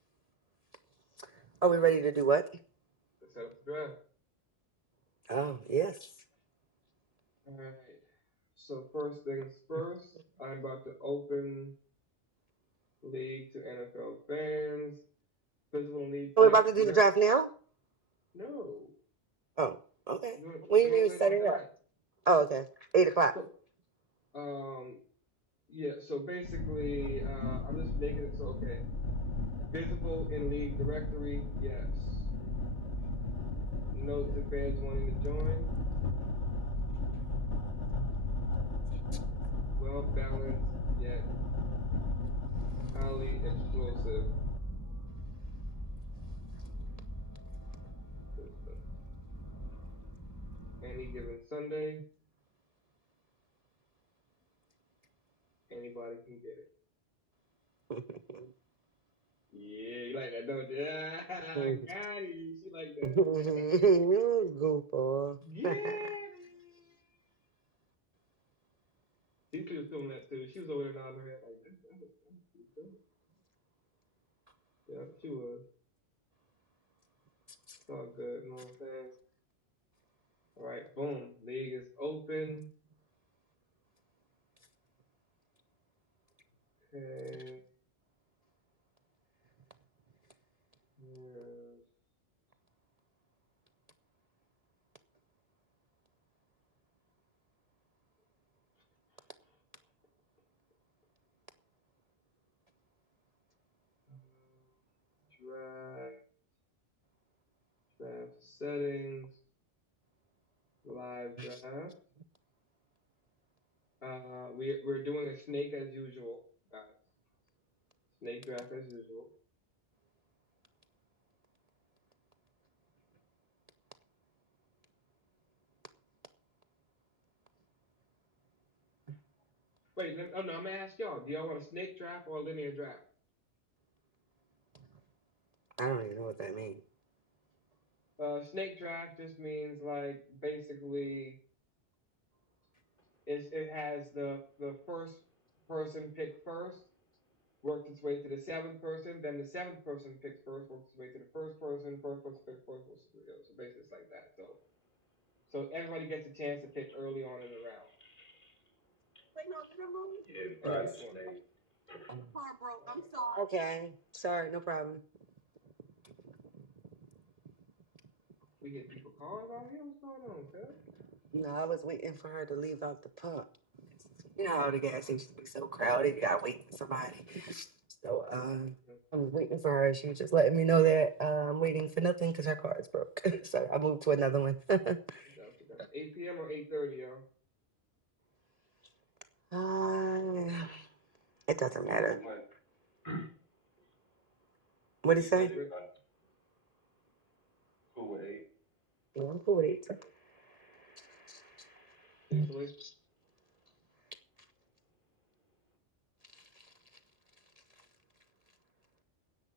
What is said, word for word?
Are we ready to do what? Let's set up the draft. Oh, yes. All right. So first things first, I'm about to open league to N F L fans. Physical need. Oh, we're about to do the draft now? No. Oh, okay. When you do set it up? Oh, okay. Eight o'clock. Um, yeah. So basically, uh, I'm just making it so okay. Visible in league directory, yes. Note to fans wanting to join. Well balanced, yet highly explosive. Any given Sunday, anybody can get it. Yeah, you like that, don't you? Yeah, got you. She like that. Goofball. Yeah. She was doing that too. She was over there nodding her head like this. Yeah, she was. It's all good, you know what I'm saying? All right, boom. League is open. Okay. Draft, draft settings, live draft. Uh, we, we're doing a snake as usual, guys. Snake draft as usual. Wait, oh no, I'm gonna ask y'all, do y'all want a snake draft or a linear draft? I don't even know what that means. Uh, snake draft just means like basically it, it has the, the first person pick first, works its way to the seventh person, then the seventh person picks first, works its way to the first person, first person picks first, works its way to the other. So basically it's like that. So, so everybody gets a chance to pick early on in the round. Yeah, right. Car broke. I'm sorry. Okay, sorry, no problem. We get people cars out here. What's going on, cuz? No, I was waiting for her to leave out the pump. You know how the gas station be so crowded. You gotta wait for somebody. So um, I was waiting for her. She was just letting me know that uh, I'm waiting for nothing because her car is broke. So I moved to another one. eight p.m. or eight thirty, y'all? Uh, it doesn't matter. What did he say? Cool with eight. Yeah, I'm cool with eight.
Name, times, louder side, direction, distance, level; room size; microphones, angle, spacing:
voice 1, 1.6-2.4 5.3-6.1 16.4-17.5 19.6-19.8 20.1-20.4 20.7-21.6 22.3-22.7 22.9-23.3 42.8-43.2 57.9-58.5 61.6-61.8 63.0-65.4 65.6-65.7 77.7-77.8 111.4-111.5 135.8-136.8 159.4-160.2 160.6-160.8 162.1-165.0 171.3-173.4 174.4-177.7 178.0-178.7 179.1-185.3 189.5-190.9 191.5-192.2 195.0-195.5 199.2-199.8 201.3-201.4 202.3-202.5, right 5 dB, 40° right, 0.7 m, -29 dB
voice 2, 3.2-4.0 7.5-8.0 8.6-11.8 13.0-15.0 15.7-17.0 18.3-18.9 20.3-21.7 23.3-23.5 24.3-25.0 25.7-28.8 29.7-32.3 33.9-35.8 39.8-40.6 40.9-41.3 42.9-44.3 48.4-48.8 50.8-52.0 55.7-56.7 59.5-63.6 65.4-67.0 69.5-73.0 74.9-75.6 77.9-79.2 80.6-82.7 86.9-87.7 91.0-91.8 104.1-104.2 105.4-106.3 108.0-109.3 110.8-112.0 114.0-116.4 116.7-116.9 118.2-119.3 130.0-133.0 138.2-141.4 143.3-145.2 145.7-146.8 147.6-154.6 155.5-157.9 160.6-161.1 162.8-163.1 168.6-170.8 178.9-179.0 185.3-187.2 195.1-195.7 202.3-202.7, left 1 dB, 50° left, 3.6 m, -41 dB
sound 1, 26.4-44.6, left 2 dB, 80° left, 1.8 m, -35 dB
sound 2, 31.8-51.3, equal, 15° left, 1.9 m, -43 dB
voice 3, 158.0-158.5 160.2-161.4 161.9-162.2 191.6-192.4 193.0-193.3 195.4-195.8 197.9-198.4, right 1 dB, 30° left, 4.5 m, -42 dB
10.5 x 8.0 x 9.7 m
omnidirectional pair, 1.2 m